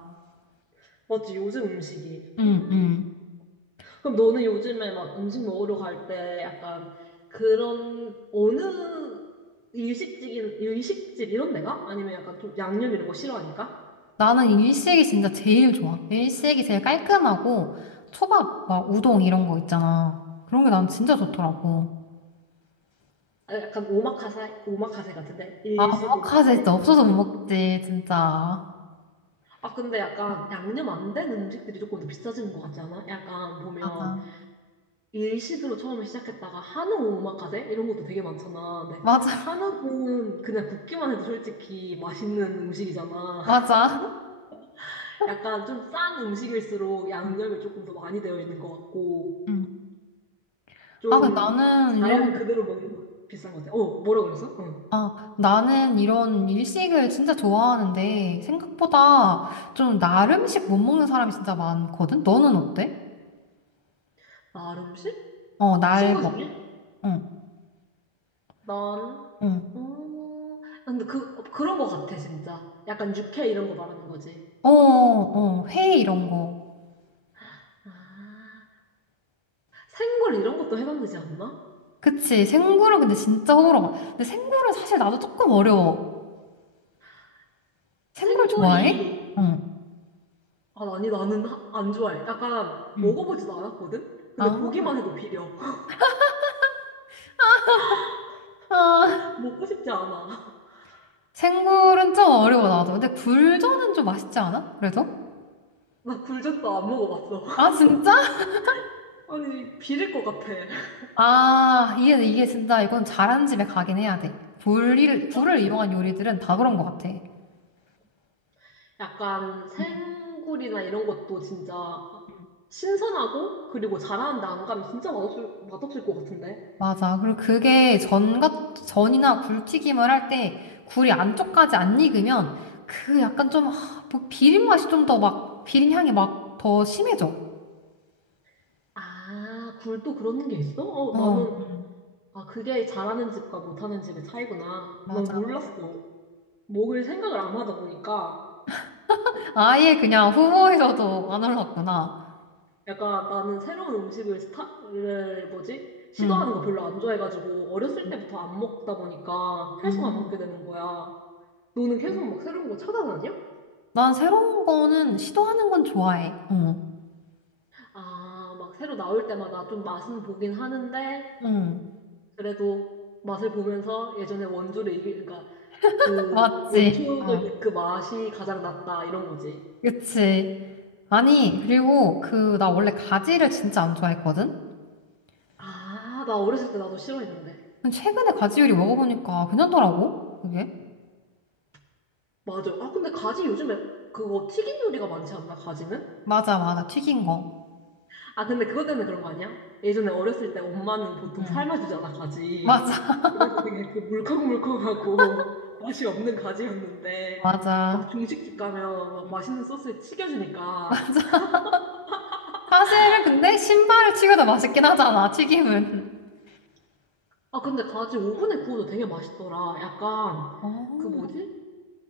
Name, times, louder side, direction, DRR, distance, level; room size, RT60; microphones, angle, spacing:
voice 1, 1.1-2.9 3.8-9.2 9.7-13.7 23.5-26.6 29.6-34.4 35.1-39.0 39.5-44.1 44.5-49.3 51.0-51.5 52.0-54.8 64.2-65.1 65.9-66.5 68.6-69.2 69.7-74.4 77.4-78.6 79.7-81.5 87.0-87.3 88.2-89.2 90.8-92.8 93.0-94.0 94.4-95.9 97.7-98.2 99.2-101.1 106.0-107.8 108.6-108.8 109.3-111.1 115.3-115.8 118.6-122.2 122.7-126.6 139.0-141.6 142.3-146.0 146.7-148.4 152.9-155.8 156.1-161.1 161.8-163.3 167.7-171.2 172.4-172.8 173.2-175.4 176.0-179.6 185.6-187.6 192.5-193.8 194.1-196.0 198.1-199.6 199.8-202.7 203.3-205.4 205.8-207.4 207.9-211.0 211.2-211.5 212.1-213.3 217.5-220.4 221.0-221.6, right 1 dB, 5° left, -1 dB, 0.9 m, -30 dB
voice 2, 2.4-3.0 14.2-17.7 18.1-20.2 20.5-21.9 25.8-28.6 33.8-34.2 39.0-39.5 43.5-44.0 47.2-47.3 49.5-49.7 51.1-52.4 54.9-55.1 55.4-62.9 65.6-66.3 67.0-67.2 69.4-69.6 74.6-76.5 82.0-86.0 88.2-88.9 89.4-89.6 93.0-93.1 94.4-94.8 96.0-96.7 97.1-97.8 98.7-99.2 101.4-105.1 107.6-108.8 111.2-114.3 114.7-117.2 126.8-128.5 128.9-130.5 130.9-132.5 132.9-134.0 134.3-135.3 135.7-136.3 136.6-137.3 141.1-141.5 141.7-141.8 145.1-145.2 148.7-152.1 156.2-156.4 159.8-160.3 163.9-166.8 171.4-171.8 175.8-176.9 177.2-177.4 179.8-180.5 181.1-184.5 187.8-190.1 190.4-190.7 196.3-197.4 201.4-201.6 202.6-203.3 205.2-205.3 207.4-208.0 210.9-211.4 212.7-216.0 220.6-221.2, left 4 dB, 35° left, 9 dB, 0.5 m, -20 dB
17.0 x 11.5 x 3.6 m, 1.4 s
omnidirectional pair, 1.1 m